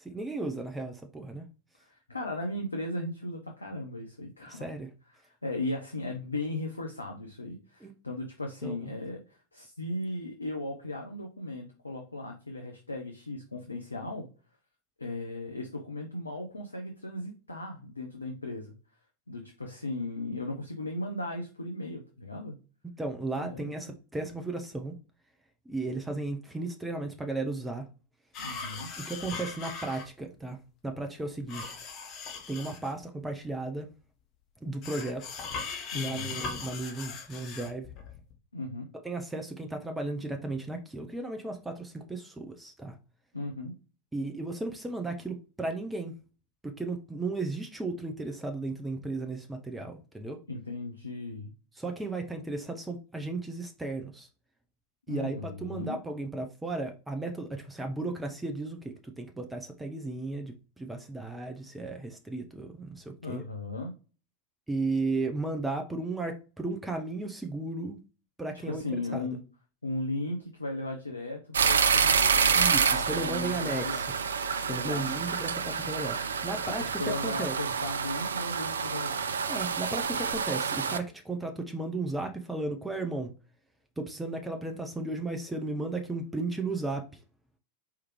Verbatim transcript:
Sim, ninguém usa, na real, essa porra, né? Cara, na minha empresa a gente usa pra caramba isso aí, cara. Sério? É, e assim, é bem reforçado isso aí. Então, do tipo assim, Então, é, se eu, ao criar um documento, coloco lá aquele hashtag X confidencial, é, esse documento mal consegue transitar dentro da empresa. Do tipo assim, eu não consigo nem mandar isso por e-mail, tá ligado? então, lá É, tem essa, tem essa configuração e eles fazem infinitos treinamentos pra galera usar. uhum, O que acontece na prática, tá? Na prática é o seguinte: tem uma pasta compartilhada do projeto lá no, na nuvem, no OneDrive. uhum, Só tem acesso quem tá trabalhando diretamente naquilo, que geralmente é umas quatro ou cinco pessoas, tá? uhum, E, e você não precisa mandar aquilo pra ninguém, porque não, não existe outro interessado dentro da empresa nesse material, entendeu? entendi. Só quem vai estar interessado são agentes externos. E aí, pra tu mandar Uhum, pra alguém pra fora, a método, tipo assim, a burocracia diz o quê? Que tu tem que botar essa tagzinha de privacidade, se é restrito, não sei o quê, aham. e mandar por um, ar- por um caminho seguro pra quem Tipo é o assim, interessado. um, um link que vai levar direto para essa pessoa. Isso, você não manda em anexo. Você manda um link pra essa plataforma lá. Na prática, o que Ela vai acontece? acessar diretamente no. É, na prática, o que acontece? O cara que te contratou te manda um zap falando: qual é, irmão? Tô precisando daquela apresentação de hoje mais cedo, me manda aqui um print no zap.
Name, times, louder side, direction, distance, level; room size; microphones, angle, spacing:
voice 1, 0.0-1.5 4.5-4.9 7.8-7.9 8.6-8.8 23.0-25.0 25.7-27.9 29.0-30.6 30.8-31.8 32.5-33.9 34.6-35.2 35.9-37.9 39.0-43.0 44.1-46.1 46.6-50.4 51.8-54.3 55.1-63.4 64.7-68.0 68.4-68.8 69.1-69.3 72.5-74.0 74.6-77.6 79.5-83.3 84.0-87.2, right 2 dB, 5° right, 0.6 m, -35 dB
voice 2, 1.8-4.7 5.4-14.3 15.0-18.8 19.3-22.5 23.3-23.7 28.4-28.9 35.9-36.4 38.5-38.9 43.3-43.7 50.5-51.5 55.1-55.9 63.2-63.9 68.6-69.4 69.8-74.1 74.7-75.2 76.6-79.3, left 2 dB, 80° left, 0.7 m, -36 dB
sound 1, 28.3-30.1 31.4-33.0 34.8-38.3, left 5 dB, 35° left, 1.2 m, -39 dB
sound 2, 71.5-81.0, right 6 dB, 70° right, 0.4 m, -28 dB
4.7 x 3.6 x 3.1 m
figure-of-eight pair, 90°, 0 cm